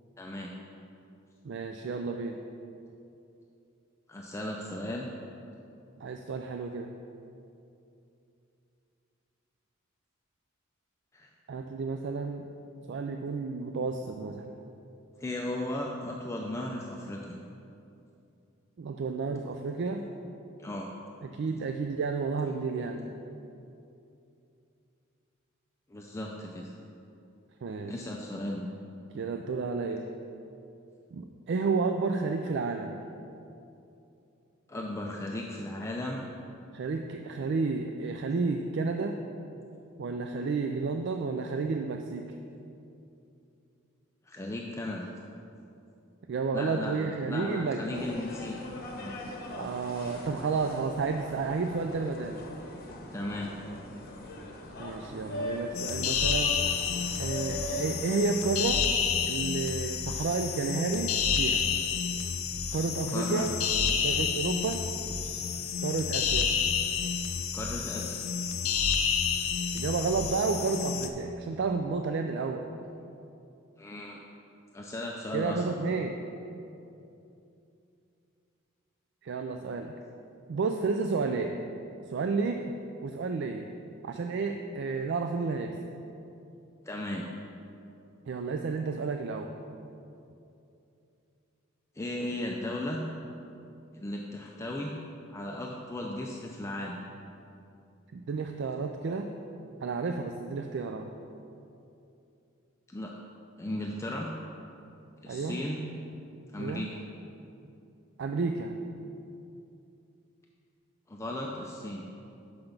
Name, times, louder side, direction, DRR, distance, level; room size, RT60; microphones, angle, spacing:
voice 1, 0.2-0.5 4.1-5.1 11.1-11.3 15.2-17.5 20.6-20.9 25.9-26.7 27.9-28.7 34.7-36.2 44.3-45.1 46.5-48.6 49.0-49.2 53.1-53.5 63.1-63.5 67.5-68.2 73.8-74.2 74.7-75.9 86.8-87.3 92.0-93.0 93.9-94.9 95.3-97.0 102.9-103.1 103.6-104.3 105.2-105.8 106.5-106.9 111.1-112.1, left 1 dB, 15° left, -1 dB, 0.4 m, -36 dB
voice 2, 1.4-2.4 6.0-6.9 11.5-12.5 12.9-14.5 18.8-20.1 21.2-23.1 27.6-28.0 29.1-30.1 31.1-33.0 36.7-39.2 40.0-42.3 46.3-48.1 49.5-52.4 54.8-56.6 57.2-58.8 59.3-61.7 62.7-63.5 64.0-64.9 65.8-66.5 69.7-72.7 75.3-76.1 79.2-79.9 80.5-81.5 82.1-82.7 83.0-83.7 84.0-85.7 88.3-89.5 98.1-99.3 99.8-101.1 105.3-105.6 106.6-106.8 108.2-108.7, right 4 dB, 55° right, 5 dB, 0.3 m, -31 dB
sound 1, 47.9-58.2, left 1 dB, 45° left, 0.9 m, -41 dB
sound 2, 55.7-71.1, left 6 dB, 85° left, 0.5 m, -29 dB
5.9 x 5.8 x 6.5 m, 2.7 s
head